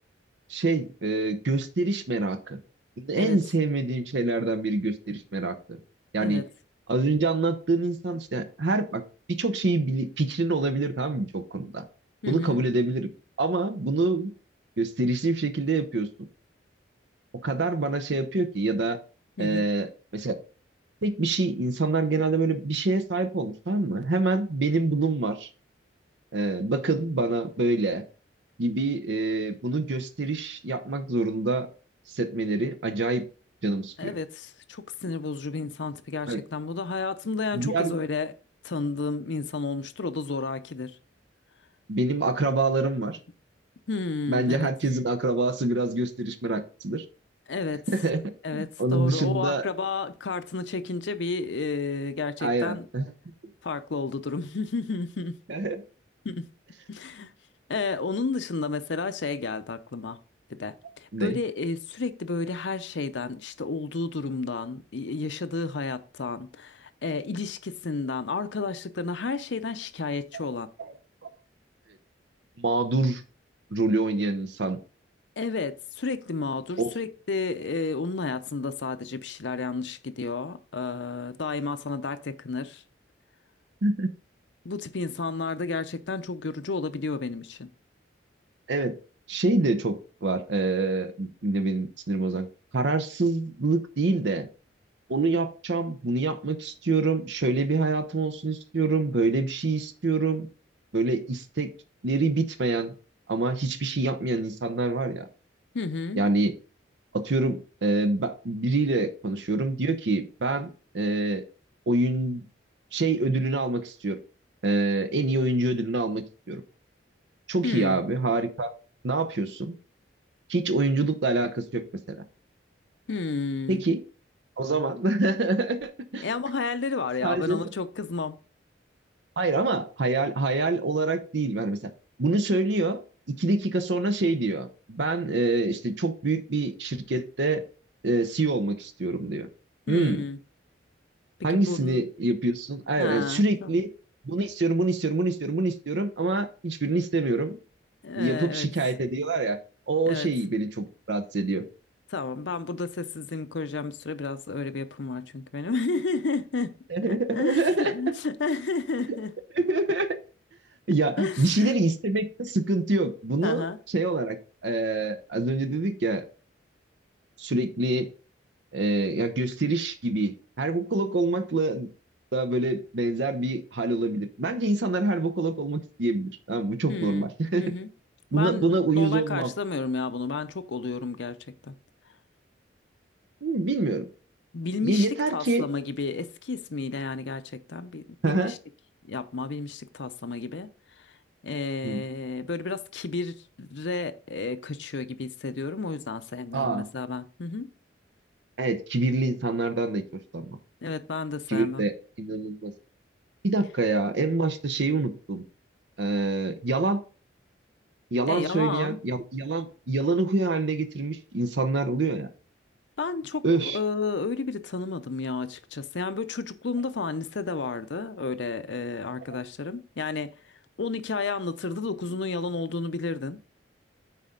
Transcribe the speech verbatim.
Şey, e, gösteriş merakı. En Evet. sevmediğim şeylerden biri gösteriş merakı. Yani Evet. az önce anlattığın insan işte her bak birçok şeyi bili- fikrin olabilir, tamam mı, birçok konuda. Hı Bunu hı. kabul edebilirim. Ama bunu gösterişli bir şekilde yapıyorsun. O kadar bana şey yapıyor ki, ya da Hı hı. e, mesela tek bir şey, insanlar genelde böyle bir şeye sahip olmuş, tamam mı? Hemen benim bunun var. E, bakın bana böyle gibi, e, bunu gösteriş yapmak zorunda hissetmeleri acayip canımı sıkıyor. Evet. Çok sinir bozucu bir insan tipi Hani gerçekten. Bu da hayatımda yani çok az diğer öyle tanıdığım insan olmuştur. O da zorakidir. benim akrabalarım var. Hmm, Bence evet. herkesin akrabası biraz gösteriş meraklısıdır. Evet. Evet, Onun doğru. O dışında akraba kartını çekince bir e, aynen. gerçekten farklı oldu durum. Ee, onun dışında mesela şey geldi aklıma bir de. Böyle Ne? e, sürekli böyle her şeyden işte olduğu durumdan, y- yaşadığı hayattan, e, ilişkisinden, arkadaşlıklarına her şeyden şikayetçi olan. Mağdur rolü oynayan insan. Evet, sürekli mağdur, Of. sürekli e, onun hayatında sadece bir şeyler yanlış gidiyor. Ee, daima sana dert yakınır. Bu tip insanlar da gerçekten çok yorucu olabiliyor benim için. Evet. Şey de çok var. Ee, yine benim sinirimi bozan. Kararsızlık değil de onu yapacağım, bunu yapmak istiyorum, şöyle bir hayatım olsun istiyorum, böyle bir şey istiyorum. Böyle istekleri bitmeyen ama hiçbir şey yapmayan insanlar var ya. Hı hı. Yani atıyorum, e, ben- biriyle konuşuyorum. Diyor ki ben e, oyun şey ödülünü almak istiyorum. E, en iyi oyuncu ödülünü almak istiyorum. Çok iyi Hı abi, harika. Ne yapıyorsun? Hiç oyunculukla alakası yok mesela. hı. Peki o zaman E ama hayalleri var ya ben sadece, ona çok kızmam. hayır ama hayal hayal olarak değil. Yani mesela bunu söylüyor. iki dakika sonra şey diyor. Ben e, işte çok büyük bir şirkette e, C E O olmak istiyorum diyor. Hmm. Hı. Peki bunun Hangisini yapıyorsun? Evet, evet, ha tamam. sürekli bunu istiyorum, bunu istiyorum, bunu istiyorum, bunu istiyorum ama hiçbirini istemiyorum. Ee, Yapıp evet. şikayet ediyorlar ya. O Evet. şey beni çok rahatsız ediyor. Tamam. Ben burada sessizliğimi koruyacağım bir süre. Biraz öyle bir yapım var çünkü benim. Ya bir şeyleri istemekte sıkıntı yok. Bunu Aha. şey olarak, e, az önce dedik ya, sürekli e, ya gösteriş gibi her vokalog olmakla da böyle benzer bir hal olabilir. Bence insanlar her vokalog olmak isteyebilir. Tamam, bu çok Hı. normal. Hı hı. Buna Ben buna uyuz normal olmam. karşılamıyorum ya bunu. Ben çok oluyorum gerçekten. Bilmiyorum. Ya Bilmişlik yeter taslama ki gibi eski ismiyle yani gerçekten bir bilmişlik yapma, bilmişlik taslama gibi. Ee, böyle biraz kibire e, kaçıyor gibi hissediyorum. O yüzden sevmiyorum Aa, mesela ben. Hı hı. evet, kibirli insanlardan da hiç hoşlanmam. Evet ben de Kibir sevmem. de inanılmaz. Bir dakika ya, en başta şeyi unuttum. Ee, yalan E yalan söyleyen, yalan. ya- yalan yalanı huy haline getirmiş insanlar oluyor ya. Ben çok e, Öf. öyle biri tanımadım ya açıkçası. Yani böyle çocukluğumda falan lisede vardı öyle e, arkadaşlarım. Yani on hikaye anlatırdı dokuzunun yalan olduğunu bilirdin.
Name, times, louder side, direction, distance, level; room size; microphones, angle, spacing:
voice 1, 0.5-2.6 3.0-5.8 6.1-6.4 6.9-9.0 9.3-11.8 12.3-13.1 13.4-14.3 14.8-16.3 17.4-19.0 19.4-20.4 21.0-25.5 26.3-28.0 28.6-31.7 32.1-33.3 33.6-34.1 36.3-36.4 37.5-37.9 41.9-43.2 44.3-47.0 47.9-48.2 48.5-49.6 52.4-53.1 55.5-55.8 61.1-61.4 70.8-70.9 72.6-73.2 73.7-74.8 76.8-76.9 83.8-84.1 88.7-88.9 89.3-92.5 92.7-94.5 95.1-100.5 100.9-101.7 102.0-102.9 103.3-105.3 106.2-106.5 107.1-110.7 110.9-111.4 111.9-112.5 112.9-114.2 114.6-116.6 117.5-118.7 119.0-119.8 120.5-122.2 123.7-124.0 124.6-126.2 127.2-127.6 129.4-131.9 132.2-133.0 133.3-137.6 138.0-139.5 139.9-140.2 141.4-143.9 144.2-147.6 148.2-149.6 149.9-151.6 156.9-157.9 159.5-160.2 160.9-164.4 164.6-166.2 167.4-168.1 168.7-171.9 172.3-177.7 178.3-179.5 183.4-184.1 184.8-185.6 188.2-188.5 191.8-192.0 196.5-196.9 198.6-200.0 200.3-200.6 201.5-201.9 202.2-202.7 203.4-205.4 206.0-207.0 208.1-212.3 213.4-213.8, right 2 dB, 70° right, 0.7 m, -26 dB
voice 2, 12.2-12.6 19.4-19.6 34.0-38.3 38.6-40.9 43.9-44.7 47.5-47.8 48.4-52.9 53.6-55.3 56.2-56.5 56.9-57.3 57.7-60.2 60.5-60.7 61.0-70.7 75.4-82.8 84.6-87.7 105.7-106.2 117.6-118.0 123.1-123.8 126.2-128.4 139.9-140.4 141.4-142.0 143.0-143.7 148.0-148.7 150.1-150.3 152.1-156.7 157.1-159.3 161.2-161.7 163.4-163.8 176.9-177.3 177.6-177.9 178.3-181.4 181.6-181.7 184.5-188.6 189.1-190.7 191.4-197.7 200.8-201.9 208.3-209.0 213.0-220.3 220.8-223.4, left 4 dB, 75° left, 0.6 m, -31 dB
9.3 x 4.2 x 3.8 m
head